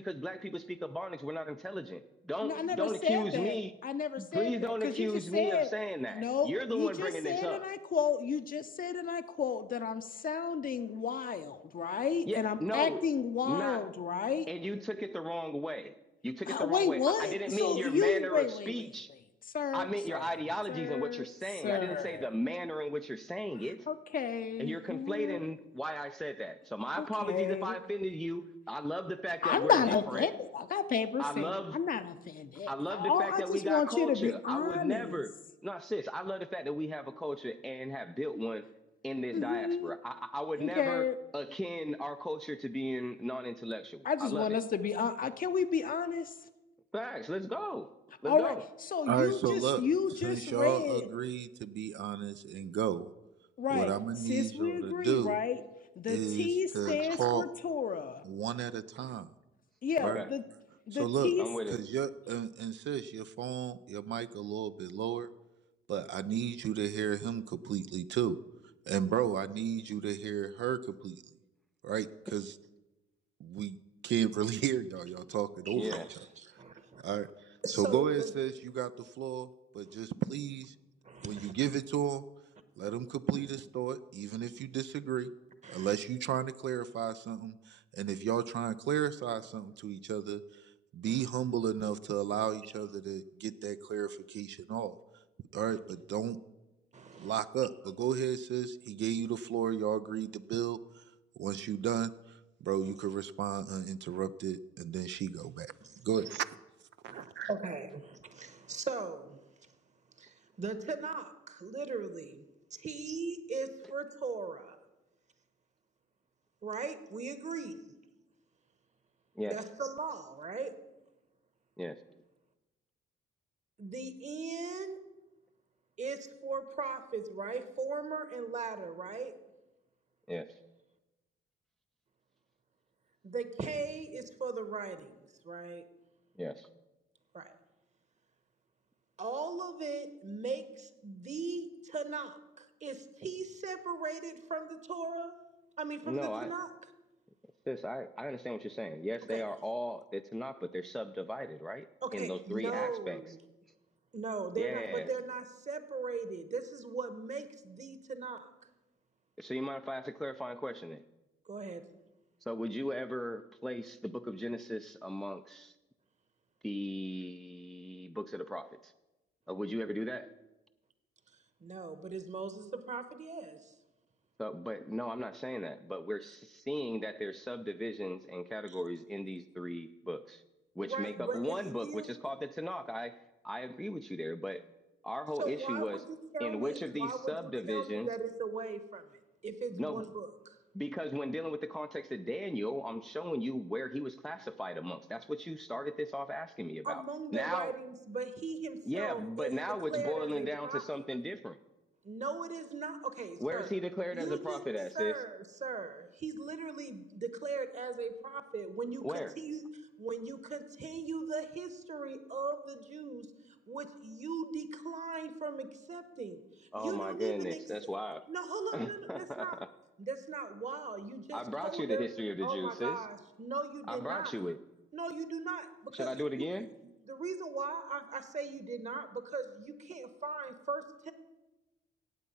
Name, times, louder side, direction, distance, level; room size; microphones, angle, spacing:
voice 1, 0.0-3.7 4.2-7.7 12.2-13.0 13.5-13.9 14.5-16.0 16.2-19.1 19.7-23.9 24.6-30.3 31.2-31.8 32.7-35.3 35.6-38.7 39.0-44.6 46.9-47.9 48.2-48.6 60.0-60.3 61.4-61.8 75.8-76.1 97.2-97.3 119.4-119.6 121.8-122.0 130.3-130.6 136.4-136.7 146.1-146.5 147.7-151.9 152.1-153.2 154.6-155.1 159.4-161.0 162.5-165.7 166.6-168.9 169.5-170.3 174.4-180.4 180.8-183.2 183.4-184.6 185.0-186.0 186.4-188.1 189.7-190.0 190.7-197.0 197.3-197.7 198.9-201.6 203.4-205.1 209.0-209.3 216.7-218.2 218.7-219.7 221.3-223.0 223.9-224.6 225.9-226.7, equal, ahead, 0.4 m, -37 dB
voice 2, 2.4-3.6 3.8-5.1 5.3-5.7 6.1-14.5 16.5-17.3 17.6-18.7 19.5-20.3 20.7-21.3 21.6-22.3 23.9-25.4 27.0-27.7 29.4-35.2 39.3-39.9 40.6-41.1 44.0-46.3 48.3-48.5 48.9-51.0 53.6-53.9 54.3-55.6 56.0-58.2 59.8-60.4 60.9-61.5, left 6 dB, 45° left, 0.7 m, -32 dB
voice 3, 49.1-49.8 50.2-53.1 53.7-55.4 56.1-57.4 58.2-59.3 60.0-60.2 60.9-61.3 61.7-65.3 65.9-68.4 68.9-71.2 71.8-72.6 73.4-73.8 74.0-76.0 77.0-79.5 79.7-80.7 81.2-82.2 82.8-85.3 85.7-90.4 90.9-95.0 95.5-96.4 97.2-100.8 101.4-102.1 102.6-105.7 106.0-106.5 107.0-107.5, right 10 dB, 65° right, 0.5 m, -34 dB
voice 4, 75.7-77.3 77.6-78.3 79.8-80.0 81.0-81.5 85.6-85.9 91.1-91.3 95.7-95.8 96.9-97.4 102.8-102.9 105.8-105.9 107.1-109.4 110.2-112.4 112.7-114.8 116.6-117.9 119.4-120.7 123.8-125.0 126.0-129.3 133.2-135.2 135.4-135.8 137.3-137.5 139.2-145.3 145.8-146.7 149.3-149.4 152.0-153.4 154.1-158.5 161.5-161.8 171.6-173.7 178.7-178.8 180.8-181.6 181.8-182.1 185.4-190.6 196.8-199.5 199.9-200.8 202.0-203.7 204.1-204.6 204.9-213.3 213.7-217.9 218.3-219.6 220.0-222.1 222.4-224.4 224.9-226.5 227.1-231.1, right 4 dB, 35° right, 1.2 m, -39 dB
16.0 x 8.2 x 5.5 m
cardioid pair, 90°, 20 cm